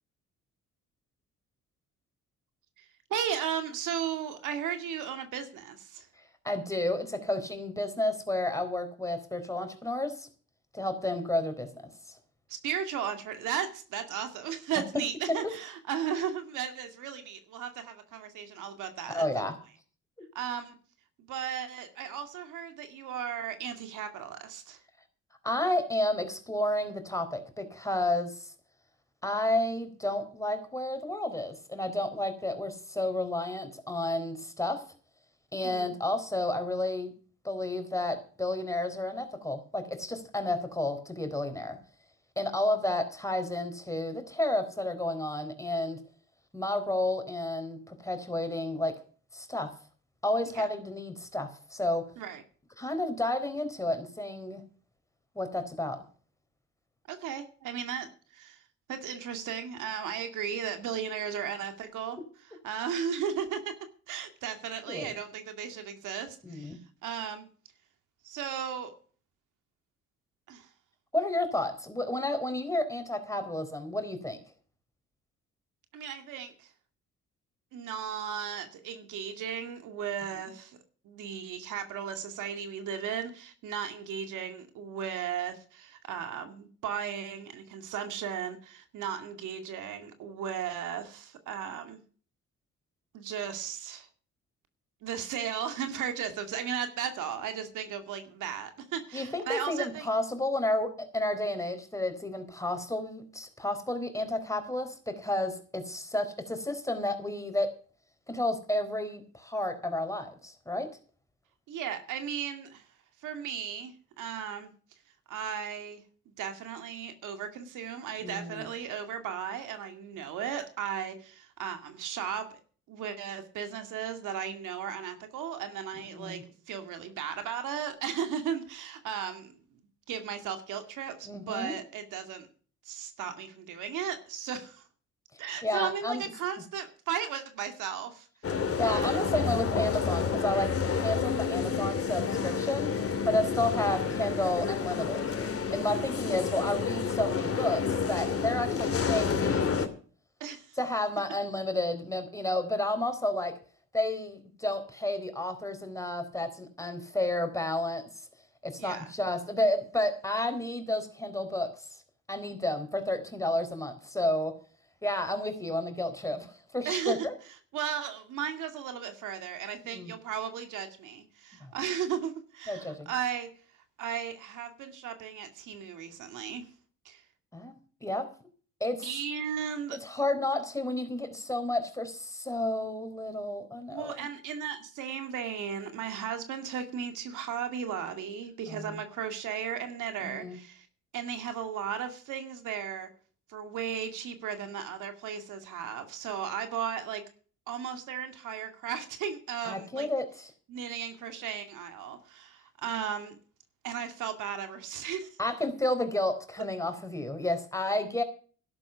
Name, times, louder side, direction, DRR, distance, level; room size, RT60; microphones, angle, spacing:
voice 1, 2.8-6.1 12.5-19.2 20.3-20.8 21.3-24.8 35.6-35.9 50.5-50.7 52.2-52.4 57.1-58.6 58.9-62.2 62.4-63.8 64.1-67.4 68.2-68.9 70.5-70.7 75.9-76.7 77.7-80.8 81.0-92.0 93.1-94.1 95.0-100.1 111.7-112.8 113.2-114.7 115.3-122.5 122.9-126.4 126.7-129.5 130.1-132.5 132.9-134.8 135.4-138.3 138.8-139.2 150.4-150.7 158.8-159.1 166.9-167.3 167.7-173.5 174.0-176.7 177.1-177.2 179.0-180.0 183.9-190.9 191.1-193.1 193.5-197.2 197.7-200.1 200.7-203.4 203.8-205.3, right 8 dB, 85° right, 8 dB, 2.3 m, -35 dB
voice 2, 6.4-10.3 10.7-11.7 14.7-14.8 19.1-19.6 25.4-28.5 29.2-34.8 35.5-37.1 37.4-41.8 42.4-46.0 46.5-49.0 49.3-49.7 50.2-52.0 52.8-54.6 55.4-56.0 64.9-65.2 66.4-66.8 71.1-74.4 99.1-107.7 108.3-110.9 118.2-118.6 126.1-126.4 131.3-131.8 135.6-136.2 138.8-142.9 143.2-145.3 145.7-149.9 150.8-153.5 153.9-158.1 158.6-162.0 162.3-164.5 165.0-167.3 169.9-170.1 171.6-171.7 172.7-173.1 177.5-177.7 178.0-178.3 178.8-179.1 179.9-184.1 188.7-189.0 190.2-190.6 199.6-200.5 205.4-208.2, left 1 dB, 10° left, 7 dB, 4.0 m, -31 dB
sound 1, 138.4-149.9, left 6 dB, 50° left, 2.5 m, -29 dB
12.5 x 11.5 x 5.7 m, 0.41 s
cardioid pair, 90°, 30 cm